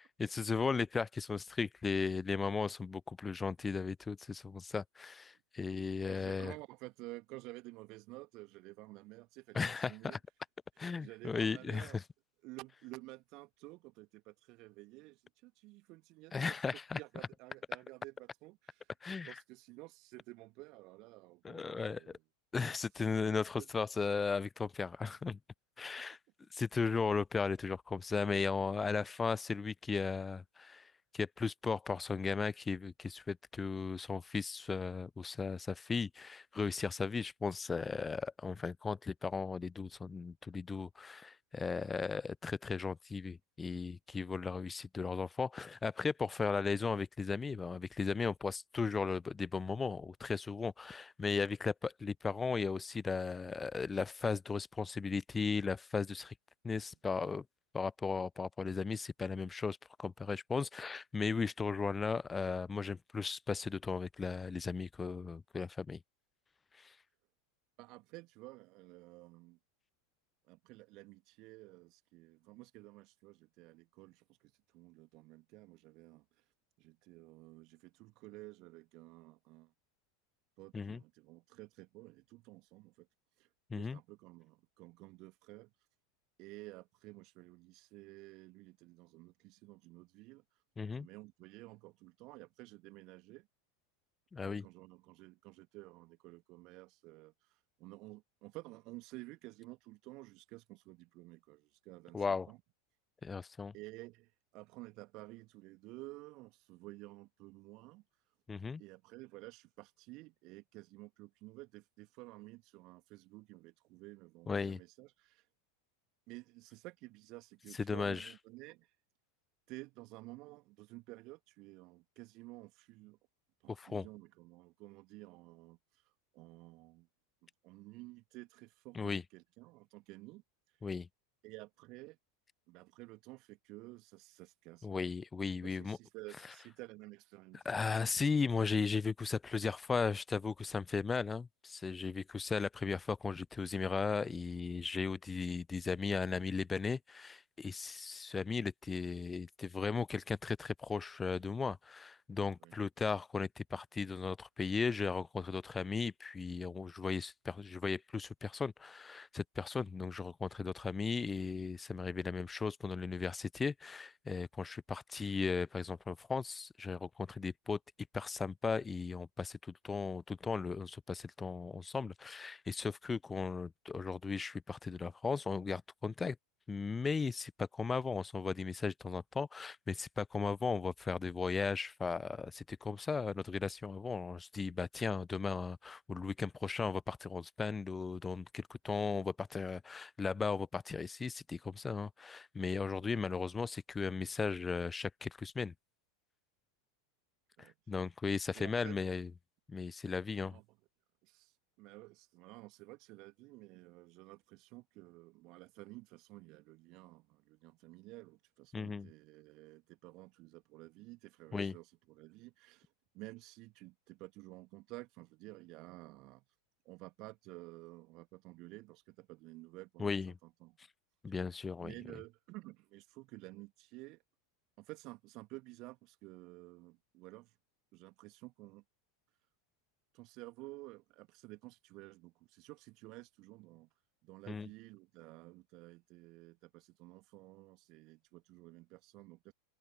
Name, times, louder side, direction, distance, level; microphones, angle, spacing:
voice 1, 0.2-6.5 9.5-9.9 10.8-11.9 16.3-17.0 19.0-19.3 21.4-22.0 22.5-25.4 25.8-26.2 26.5-56.3 56.6-57.4 57.7-66.0 66.8-66.9 80.7-81.0 83.7-84.0 90.8-91.1 94.3-94.6 102.1-102.5 103.2-103.7 108.5-108.8 114.5-114.8 117.9-118.3 123.7-124.0 128.9-129.2 130.8-131.1 134.8-136.0 137.7-167.8 168.1-176.4 176.7-195.7 197.6-199.3 199.7-200.6 208.7-209.1 211.5-211.7 220.0-220.3 221.2-221.9 234.5-234.7, left 5 dB, 15° left, 0.4 m, -36 dB
voice 2, 6.0-10.2 10.9-12.0 12.4-16.6 16.9-18.9 19.2-22.2 22.6-22.7 23.6-23.7 67.8-69.6 70.5-76.2 76.8-79.7 80.6-83.1 83.4-83.5 83.7-85.7 86.4-90.4 90.9-93.5 94.4-102.6 103.7-108.0 108.8-115.5 116.3-118.9 119.7-123.2 123.6-125.8 126.3-127.1 127.4-130.4 131.4-132.2 132.7-135.0 135.6-137.7 152.6-152.8 197.6-197.7 198.5-199.1 200.3-200.7 201.2-216.4 216.8-220.2 220.4-220.8 221.8-224.2 224.8-227.5 227.9-228.8 230.1-233.9 234.2-239.5, right 22 dB, 40° right, 2.2 m, -52 dB
figure-of-eight pair, 90°, 0 cm